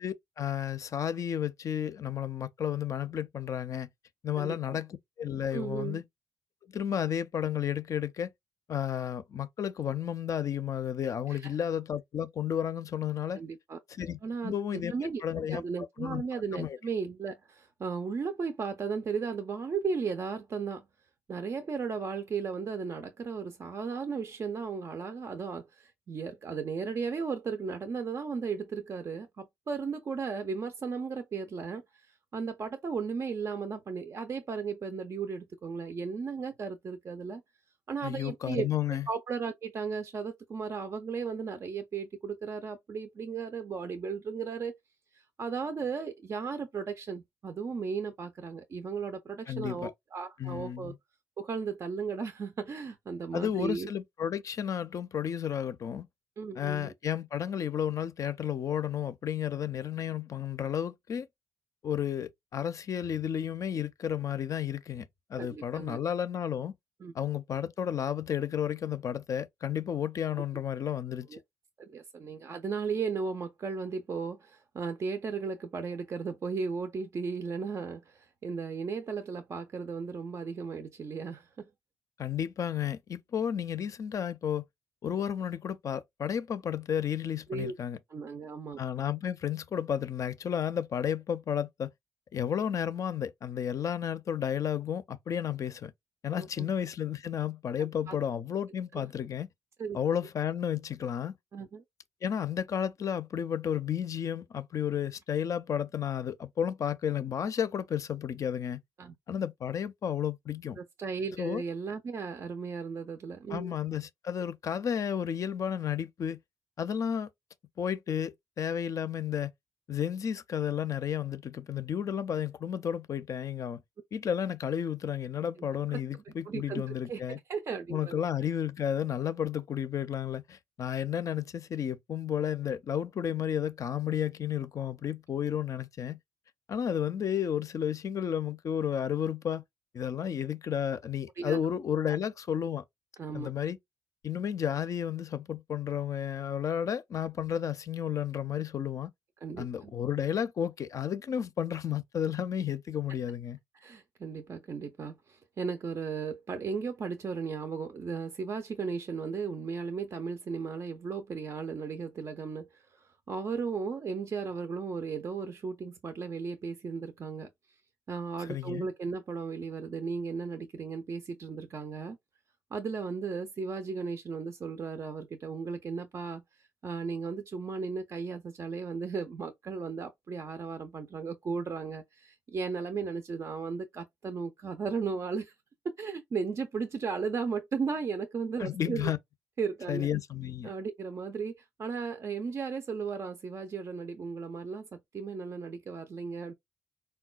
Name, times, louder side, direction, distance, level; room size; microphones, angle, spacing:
voice 1, 0.0-3.9 4.2-6.0 6.7-8.3 8.7-13.4 13.9-15.6 16.0-16.2 16.5-16.8 38.0-39.1 49.5-49.9 50.4-51.0 53.3-56.1 56.6-61.3 61.8-66.7 67.1-71.4 82.2-84.6 85.0-88.0 88.8-91.9 92.3-95.9 96.2-99.5 99.9-101.3 102.2-108.8 109.3-110.8 111.4-111.6 113.5-116.4 116.8-117.3 117.8-119.5 119.9-123.8 124.1-127.4 127.9-136.2 136.7-139.6 139.9-142.8 143.3-143.8 144.2-149.1 149.6-153.6 168.5-168.9 188.6-189.2 189.9-190.7, left 9 dB, 55° left, 0.4 m, -32 dB
voice 2, 4.4-4.8 5.5-6.0 11.3-11.5 13.3-13.8 14.2-15.2 15.5-20.9 21.3-37.4 37.9-38.7 39.1-44.7 45.1-50.9 51.4-53.9 56.4-56.9 65.4-66.0 67.0-67.1 71.3-71.4 71.8-81.7 87.5-87.7 88.1-88.8 96.3-96.7 97.8-98.2 99.0-99.1 99.8-100.0 101.5-101.8 109.0-109.1 110.8-113.7 125.6-126.0 126.3-128.2 141.4-141.6 142.1-142.2 143.2-143.5 149.4-149.9 153.7-167.5 168.1-172.2 172.7-185.5 185.8-189.1 189.6-190.1 190.6-196.5, right 5 dB, 50° right, 0.4 m, -36 dB
3.6 x 2.2 x 2.3 m
supercardioid pair, 55°, 6 cm